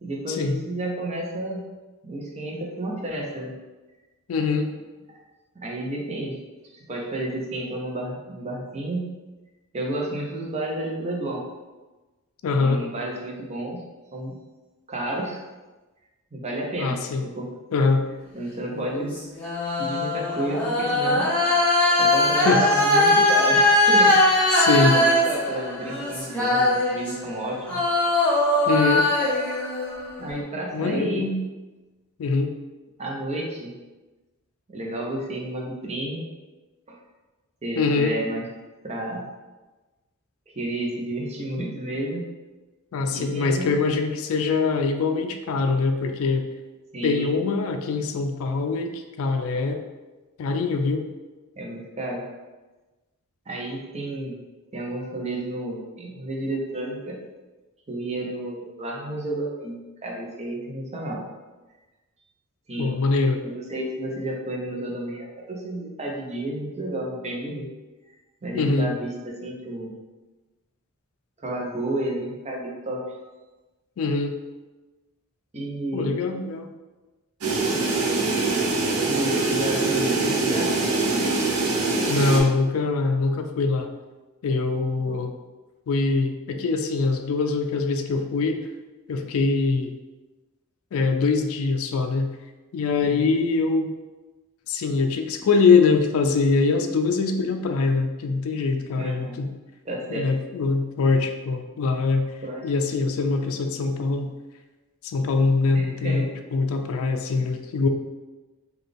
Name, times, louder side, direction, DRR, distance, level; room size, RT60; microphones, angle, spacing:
voice 1, 0.0-1.6 2.0-3.5 5.5-6.4 6.7-9.1 9.7-11.4 12.6-13.8 14.1-14.4 14.9-15.4 16.3-17.5 18.3-19.1 19.8-21.4 22.0-24.2 24.8-27.8 30.2-31.3 33.0-33.7 34.7-36.3 36.9-37.0 37.6-38.4 38.8-39.3 40.5-42.3 43.1-43.8 46.9-47.3 51.6-52.3 53.5-54.4 54.7-57.2 57.9-59.8 60.0-61.2 62.7-63.0 63.4-67.6 68.4-69.1 69.4-69.9 71.4-73.1 75.5-76.2 79.0-80.8 85.1-85.2 93.0-93.3 99.0-99.4 99.8-100.3 102.4-102.6 105.7-106.3, right 1 dB, 30° right, -1 dB, 0.6 m, -31 dB
voice 2, 4.3-4.7 12.4-12.8 16.8-17.2 17.7-18.1 22.4-22.6 24.5-25.0 28.7-29.1 30.7-31.5 32.2-32.5 37.8-38.2 42.9-46.5 47.0-49.8 50.4-51.1 62.8-63.4 68.5-68.9 74.0-74.4 75.9-76.7 82.1-83.9 84.4-85.3 85.9-88.6 89.1-89.9 90.9-92.3 92.7-93.9 94.7-99.5 100.1-102.3 102.6-104.3 105.0-107.9, left 4 dB, 65° left, 5 dB, 0.4 m, -23 dB
sound 1, 18.7-27.4 27.7-30.3, left 1 dB, 5° left, 1.0 m, -21 dB
water heater, 77.4-82.4, right 3 dB, 80° right, 0.7 m, -23 dB
3.8 x 2.3 x 3.4 m, 1.2 s
head